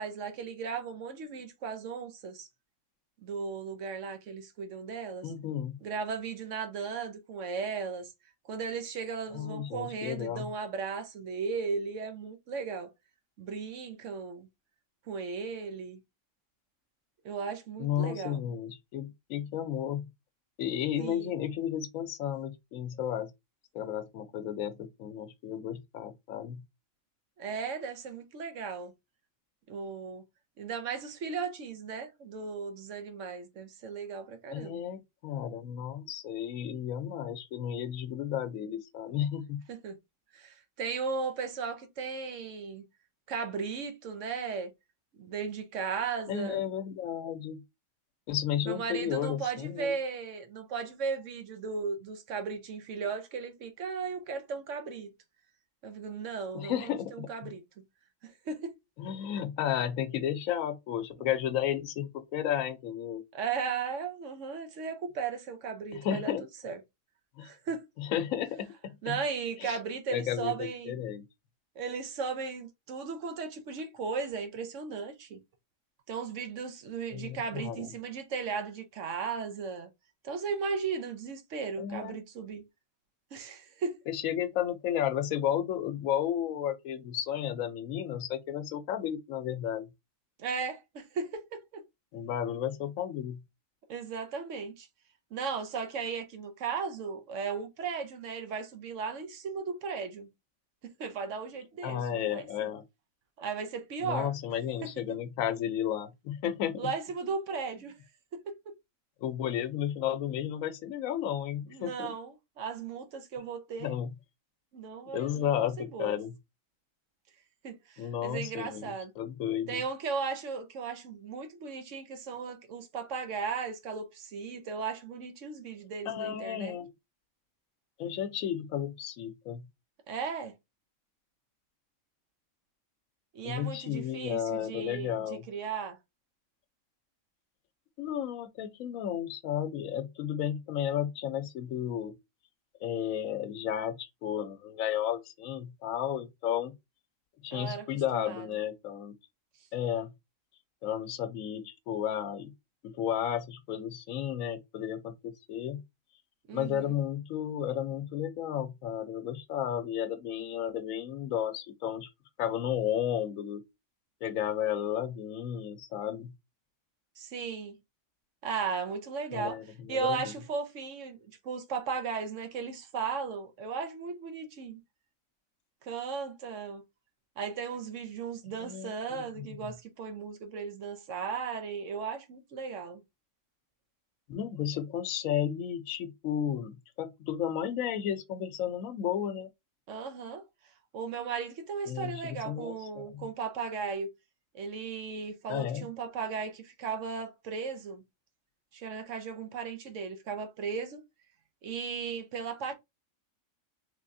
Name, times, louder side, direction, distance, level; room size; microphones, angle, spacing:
voice 1, 0.0-2.5 3.2-5.3 5.8-8.1 8.5-12.9 13.4-14.5 15.1-16.0 17.2-18.4 21.0-21.3 27.4-28.9 29.7-30.2 30.6-34.8 39.7-40.0 40.3-42.9 43.3-44.7 45.2-46.6 48.6-55.1 55.8-57.8 58.2-58.7 61.2-61.3 63.3-66.3 66.6-66.8 67.4-67.8 69.0-70.9 71.8-75.4 76.1-79.9 80.2-82.6 83.3-84.0 90.4-91.8 93.9-94.9 95.3-100.3 100.8-102.7 103.4-104.3 104.8-104.9 106.8-108.0 108.3-108.7 111.7-113.9 114.7-116.2 117.6-119.1 119.7-126.8 130.1-130.5 133.3-136.0 147.5-148.5 156.5-157.0 167.2-167.8 168.4-169.6 169.9-171.2 171.4-174.8 175.8-176.8 177.4-183.0 189.9-190.4 190.9-194.1 194.5-198.0 198.7-201.0 201.6-202.7, right 5 dB, 70° right, 1.1 m, -36 dB
voice 2, 5.2-5.8 9.3-10.5 17.8-20.0 20.6-23.3 23.7-26.6 34.5-39.6 46.3-47.6 48.3-50.0 56.5-57.5 59.0-63.2 65.9-66.4 67.4-67.5 68.0-69.2 69.6-69.8 70.1-71.2 77.1-77.9 81.8-82.2 84.1-89.9 92.1-93.4 101.8-102.8 104.0-106.9 109.2-112.1 113.8-114.1 115.1-116.4 118.0-119.8 126.1-126.9 128.0-129.7 133.4-135.5 138.0-142.2 142.8-146.8 147.4-149.1 149.7-150.1 150.8-152.5 152.8-155.8 156.5-162.1 162.4-163.6 164.2-166.3 169.3-170.3 178.5-179.4 184.3-189.5 191.9-193.3 195.5-195.8, left 10 dB, 85° left, 1.0 m, -33 dB
3.4 x 3.2 x 2.6 m
omnidirectional pair, 1.4 m